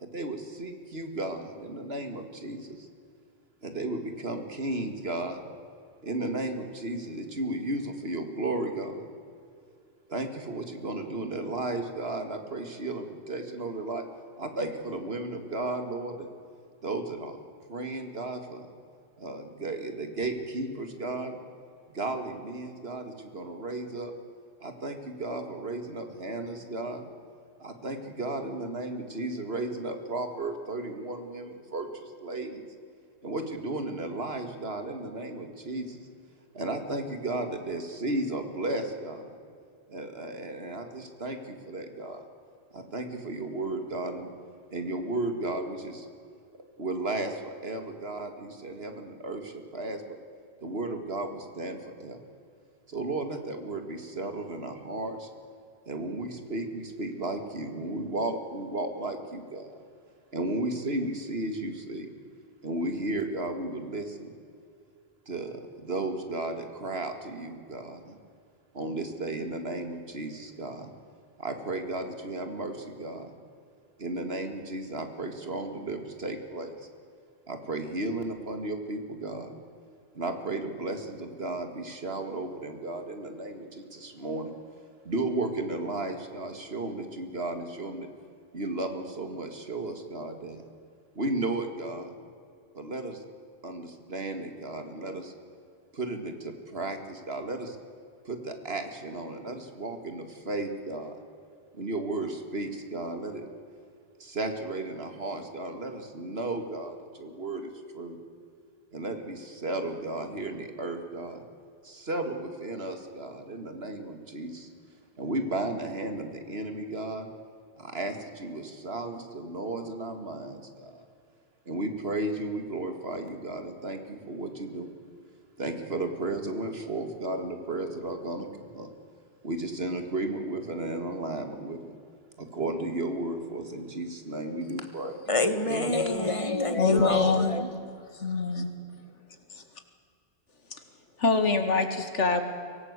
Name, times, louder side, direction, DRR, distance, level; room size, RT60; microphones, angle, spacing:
voice 1, 0.0-2.9 3.6-5.5 6.0-9.0 10.1-14.0 14.4-16.3 16.8-17.4 17.7-18.7 19.2-21.4 21.9-24.1 24.6-27.1 27.6-32.6 33.2-36.0 36.5-39.3 39.9-42.2 42.7-44.3 44.7-46.1 46.8-50.2 50.6-52.2 52.9-55.3 55.9-59.8 60.3-62.1 62.6-64.3 65.3-68.2 68.7-70.9 71.4-73.3 74.0-76.8 77.5-79.6 80.1-84.5 85.0-88.1 88.5-90.6 91.2-92.1 92.7-93.2 93.6-95.3 95.9-97.8 98.2-101.2 101.7-103.4 104.2-108.2 108.9-111.5 111.8-114.7 115.2-117.3 117.8-121.0 121.7-124.9 125.6-128.9 129.4-131.9 132.4-135.2 135.6-136.1 136.9-137.2, right 2 dB, 60° right, 6 dB, 2.3 m, -34 dB
voice 2, 135.3-137.7, left 2 dB, 30° left, 9 dB, 1.5 m, -27 dB
voice 3, 136.8-137.6 138.2-138.7 141.2-142.4, left 4 dB, 85° left, 7 dB, 2.4 m, -24 dB
24.0 x 18.0 x 8.2 m, 2.4 s
omnidirectional pair, 1.2 m